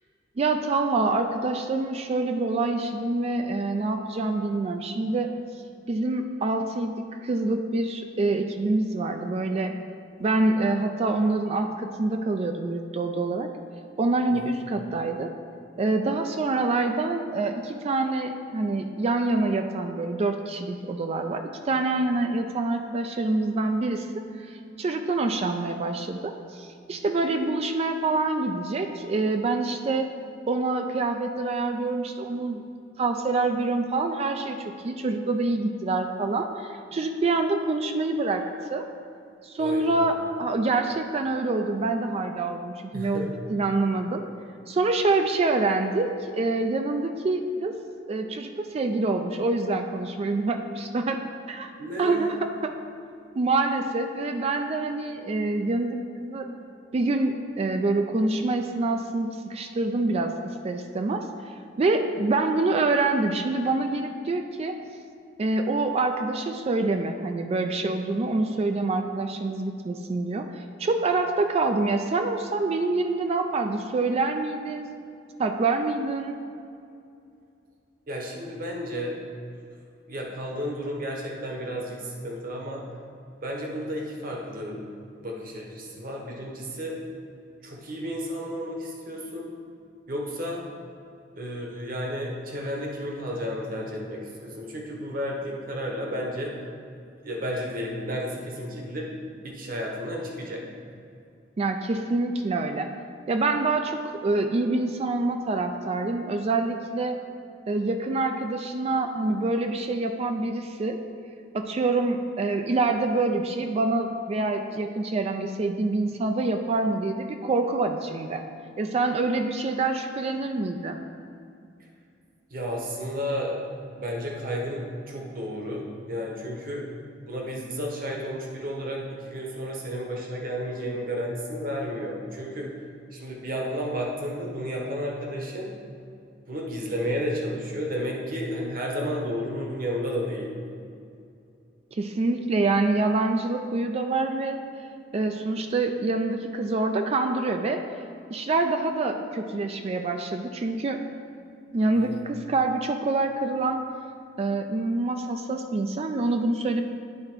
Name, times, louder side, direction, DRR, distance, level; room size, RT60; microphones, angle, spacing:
voice 1, 0.4-5.3 5.9-9.7 10.2-13.5 14.0-15.3 15.8-30.1 30.5-32.6 33.0-38.4 38.7-38.9 39.4-44.2 44.7-47.7 48.1-51.2 51.5-51.7 52.0-52.7 53.3-56.5 56.9-60.3 60.6-61.2 61.8-64.8 65.4-74.9 75.4-76.4 101.6-102.9 103.3-107.2 107.7-111.0 111.5-118.4 118.8-121.1 142.0-144.6 145.1-147.8 148.3-151.0 151.7-153.8 154.4-156.8, right 3 dB, 35° right, 6 dB, 0.3 m, -26 dB
voice 2, 39.6-40.1 42.9-43.3 51.8-52.3 78.1-79.1 80.1-82.8 83.4-84.8 85.2-87.0 87.6-89.5 90.1-90.6 91.4-96.5 97.2-99.1 99.4-100.6 122.5-123.6 123.9-126.9 127.3-132.7 133.1-135.7 136.5-140.5 151.9-152.2, equal, 50° right, -1 dB, 1.1 m, -32 dB
9.5 x 3.8 x 4.5 m, 2.5 s
head